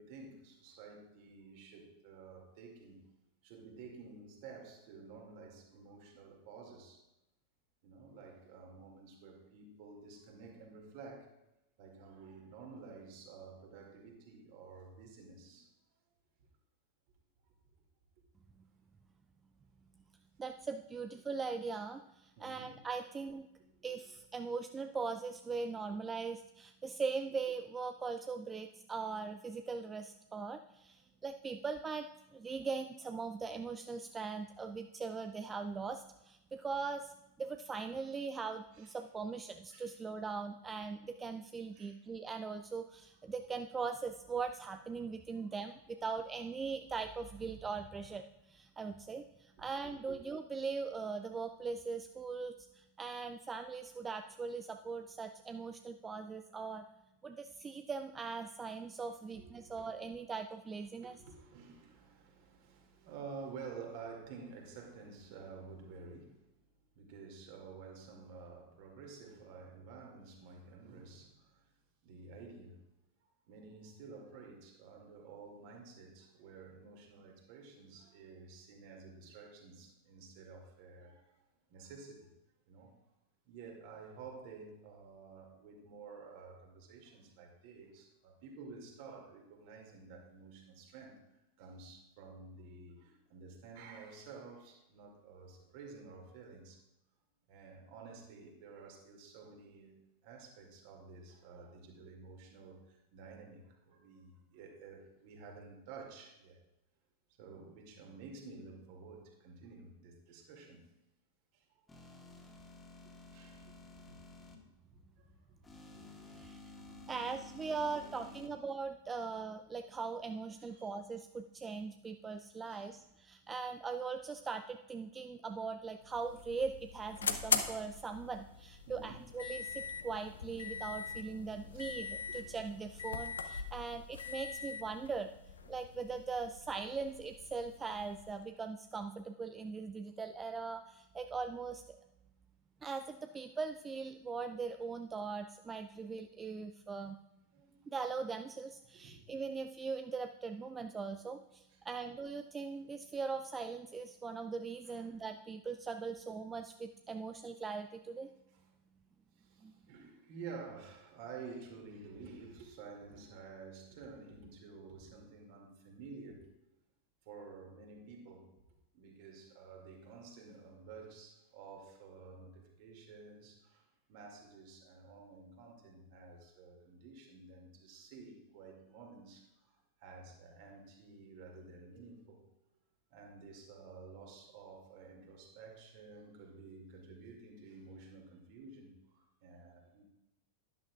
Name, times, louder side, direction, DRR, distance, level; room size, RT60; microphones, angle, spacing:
voice 1, 0.0-3.1 3.4-7.0 7.8-11.3 11.8-15.7 22.4-22.8 23.6-24.0 25.9-26.0 38.7-38.9 39.7-40.0 41.7-42.0 45.4-45.6 49.8-50.2 59.3-59.9 61.0-66.5 66.9-71.6 72.0-72.8 73.5-81.4 81.7-82.3 82.7-83.0 83.5-96.8 97.5-106.6 107.4-110.8 111.5-111.7 111.9-112.1 113.3-113.7 114.1-114.6 114.9-115.6 115.9-116.0 116.3-118.3 120.7-120.9 122.6-122.9 128.8-129.2 131.7-132.0 132.3-132.4 135.6-135.8 147.5-147.8 148.9-149.2 151.7-151.8 154.8-155.2 158.5-158.6 159.4-166.5 167.3-168.5 168.9-173.8 174.1-182.4 183.1-190.0, right 4 dB, 45° right, 1 dB, 2.3 m, -52 dB
voice 2, 20.4-23.5 23.8-32.1 32.3-37.1 37.4-56.8 57.2-61.1 116.3-116.6 117.1-135.3 135.7-142.0 142.8-147.2 147.9-158.3 159.6-159.7, right 4 dB, 15° right, 7 dB, 0.4 m, -40 dB
sound 1, 111.9-114.5 115.6-118.5, left 2 dB, 15° left, 1.7 m, -53 dB
sound 2, 126.0-138.5, left 6 dB, 70° left, 0.7 m, -41 dB
12.0 x 11.0 x 2.4 m, 0.93 s
figure-of-eight pair, 90°, 0 cm